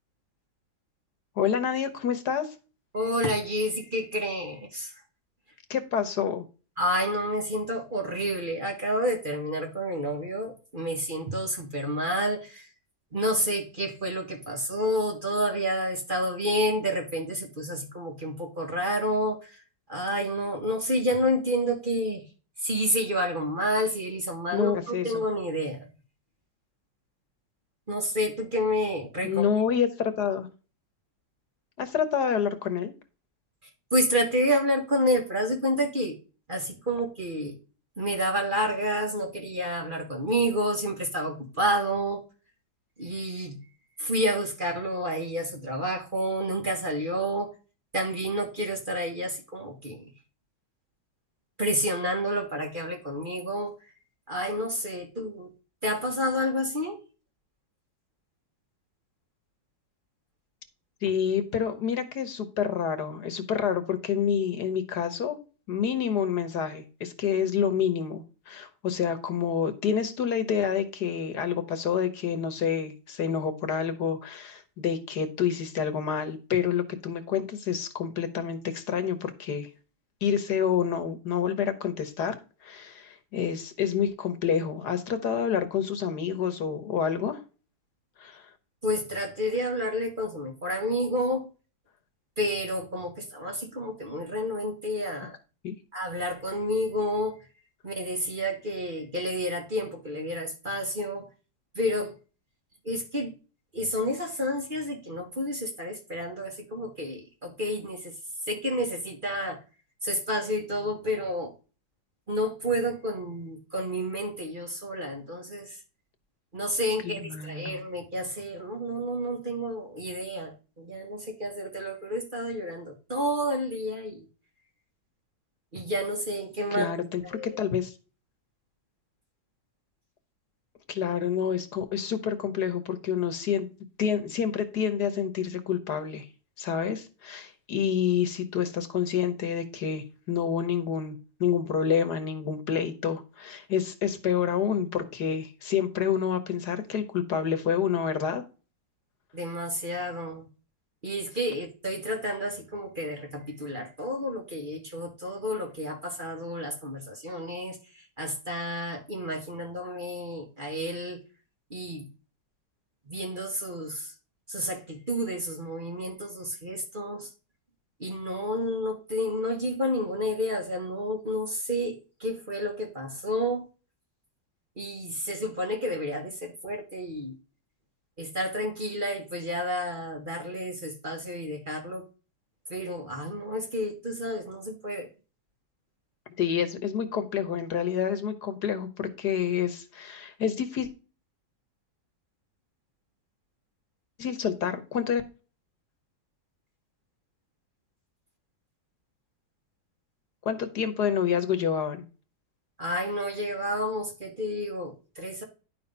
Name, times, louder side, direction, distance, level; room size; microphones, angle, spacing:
voice 1, 1.4-2.5 5.7-6.4 24.5-25.1 29.2-30.5 31.8-32.9 61.0-65.4 65.7-79.7 80.2-82.4 82.6-87.4 88.2-88.5 95.6-95.7 117.0-117.8 126.7-127.2 127.6-127.9 130.9-133.7 134.0-136.3 136.6-148.4 186.4-190.9 194.2-195.2 200.4-202.0, left 8 dB, 65° left, 1.6 m, -28 dB
voice 2, 2.9-4.9 6.8-12.7 13.1-19.6 19.9-22.3 22.6-25.9 27.9-29.5 33.9-36.2 36.5-37.5 38.0-42.2 43.0-43.6 44.0-47.5 47.9-50.1 51.6-53.7 54.3-55.5 55.8-57.0 88.8-91.5 92.4-95.3 95.9-97.4 97.8-101.3 101.7-102.1 102.8-103.3 103.7-108.1 108.5-109.6 110.0-111.5 112.3-115.8 116.5-124.3 125.7-126.9 127.2-127.5 149.3-150.5 151.0-161.2 161.7-162.1 163.1-164.1 164.5-167.3 168.0-173.7 174.8-177.3 178.2-182.1 182.7-185.1 202.8-205.4, equal, 30° right, 1.4 m, -30 dB
10.5 x 4.4 x 5.4 m
omnidirectional pair, 1.9 m